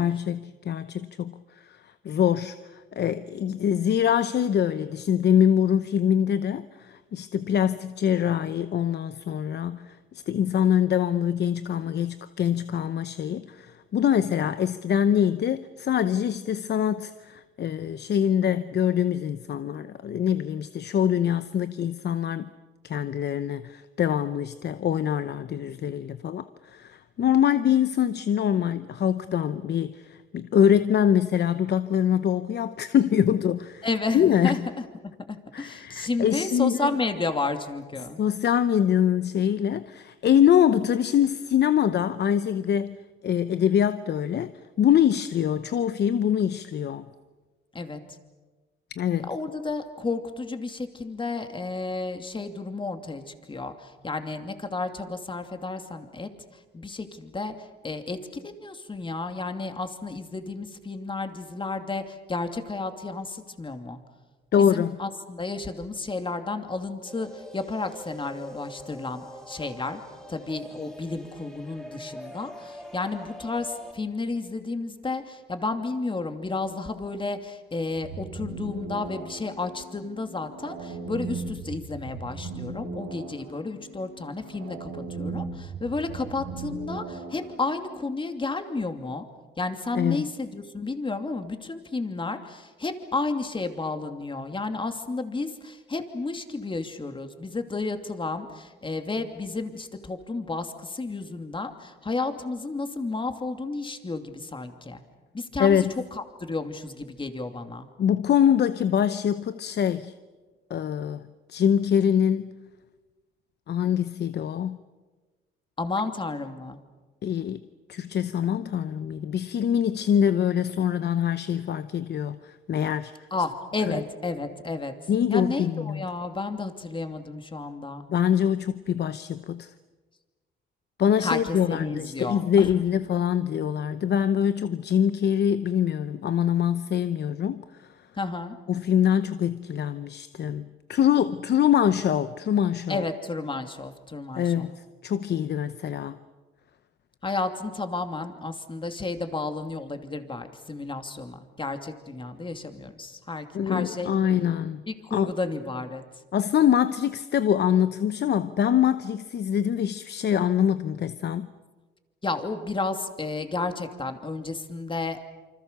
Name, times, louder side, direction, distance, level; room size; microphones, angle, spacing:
voice 1, 0.0-22.5 22.8-33.9 34.1-34.6 35.5-36.9 38.2-43.0 43.2-44.5 44.8-47.1 49.0-49.3 64.5-65.0 89.9-90.3 105.6-105.9 108.0-110.2 110.7-112.6 113.7-114.8 117.2-117.6 117.9-123.1 123.9-124.0 125.1-126.0 128.1-129.7 131.0-137.9 138.7-143.0 144.3-146.2 153.5-154.8 155.1-155.3 156.3-161.5, left 9 dB, 55° left, 0.8 m, -24 dB
voice 2, 33.8-38.2 47.7-48.0 49.3-56.3 56.7-57.5 57.8-64.0 64.6-70.0 70.3-89.2 89.6-105.0 105.3-105.9 106.1-107.9 115.8-116.8 123.3-124.9 125.3-128.1 131.2-132.8 138.2-138.6 142.9-144.7 147.2-154.1 154.9-156.0 162.2-165.2, left 3 dB, 25° left, 2.7 m, -32 dB
sound 1, 67.1-73.9, equal, 5° left, 3.6 m, -43 dB
sound 2, 77.9-87.9, right 3 dB, 90° right, 6.7 m, -38 dB
27.5 x 25.5 x 6.9 m
cardioid pair, 90°, 20 cm